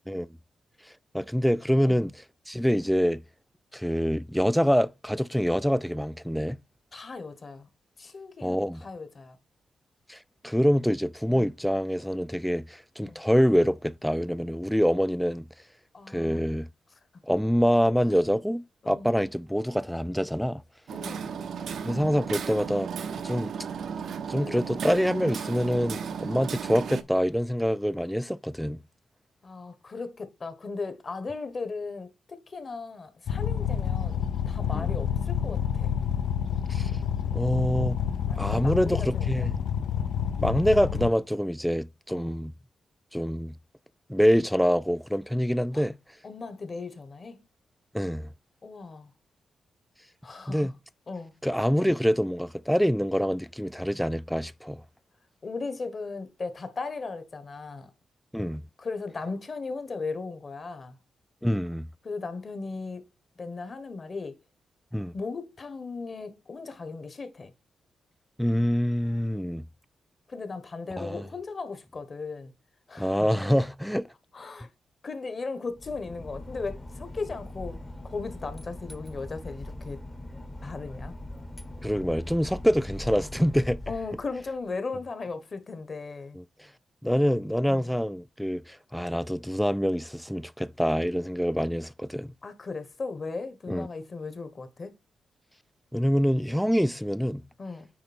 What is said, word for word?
네. 아 근데 그러면은 집에 이제 그 여자가 가족 중에 여자가 되게 많겠네. 다 여자요. 신기해도 어 다 여자요. 그러면 또 이제 부모 입장에서는 되게 좀 덜 외롭겠다. 왜냐면은 우리 어머니는 아, 그 엄마만 여자고 음, 아빠랑 이제 모두가 다 남자잖아. 그래서 항상 볼 때마다 좀 좀 그래도 딸이 한 명 있으면은 엄마한테 좋았겠다 이런 생각을 많이 했었거든. 아, 그렇겠다. 근데 아들들은 특히나 삼형제면 다 말이 없을 것 같아. 어 아닌가? 아무래도 막내가 좀 그렇게 막내가 그나마 조금 이제 좀 좀 매일 전화하고 그런 편이긴 한데, 엄마한테 매일 전화해? 응. 우와. 근데 어. 그 아무리 그래도 뭔가 그 딸이 있는 거랑은 느낌이 다르지 않을까 싶어. 우리 집은 때 다 딸이라 그랬잖아. 응, 그래서 남편이 혼자 외로운 거야. 응, 그래서 남편이 맨날 하는 말이 응, 목욕탕에 혼자 가는 게 싫대. 음, 근데 난 반대로 아, 혼자 가고 싶거든. 아, 근데 이런 고충은 있는 것 같아. 근데 왜 섞이지 않고 거기도 남자 셋, 여긴 여자 셋 이렇게 다르냐? 그러게 말이야. 좀 섞여도 괜찮았을 텐데. 어, 그럼 좀 외로운 사람이 없을 텐데. 나는 나는 항상 그 아 나도 누나 한 명 있었으면 좋겠다 이런 생각을 많이 했었거든. 아, 그랬어? 왜? 응. 누나가 있으면 왜 좋을 것 같아? 왜냐면은 형이 있으면은 응.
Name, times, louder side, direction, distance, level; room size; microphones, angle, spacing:
voice 1, 1.1-3.2 3.7-6.6 8.4-8.9 10.1-10.2 10.4-15.5 16.1-16.7 17.3-20.6 21.8-22.9 23.2-23.5 24.3-28.8 34.7-34.9 36.7-36.9 37.3-38.0 38.4-39.6 40.4-42.5 43.1-43.5 44.1-46.0 47.9-48.3 50.5-50.7 51.4-54.8 58.3-58.6 61.4-61.9 64.9-65.1 68.4-69.6 71.0-71.3 73.0-74.1 81.8-83.8 86.4-86.5 87.0-92.3 93.7-93.9 95.9-97.4, equal, ahead, 0.4 m, -25 dB
voice 2, 6.9-7.7 8.0-9.4 11.3-11.5 13.0-13.2 15.9-16.4 17.1-17.2 18.8-19.1 20.9-21.3 24.4-24.6 29.4-35.9 38.3-39.5 42.1-42.4 45.7-45.9 46.2-47.4 48.6-49.1 50.2-50.7 51.1-51.3 55.4-57.9 58.8-60.9 62.0-63.0 63.4-64.4 65.1-67.5 70.3-72.5 72.9-73.3 74.3-74.7 75.0-80.0 80.6-81.2 83.9-86.4 87.7-87.9 92.4-94.9 97.6-97.9, left 4 dB, 35° left, 1.3 m, -37 dB
Hammer, 20.9-27.0, right 7 dB, 70° right, 0.8 m, -35 dB
sound 1, 33.3-41.1, left 8 dB, 70° left, 0.8 m, -28 dB
Boat Water vehicle / Engine, 75.7-84.7, left 1 dB, 15° left, 1.0 m, -41 dB
9.3 x 3.9 x 4.3 m
wide cardioid pair, 135°, 0 cm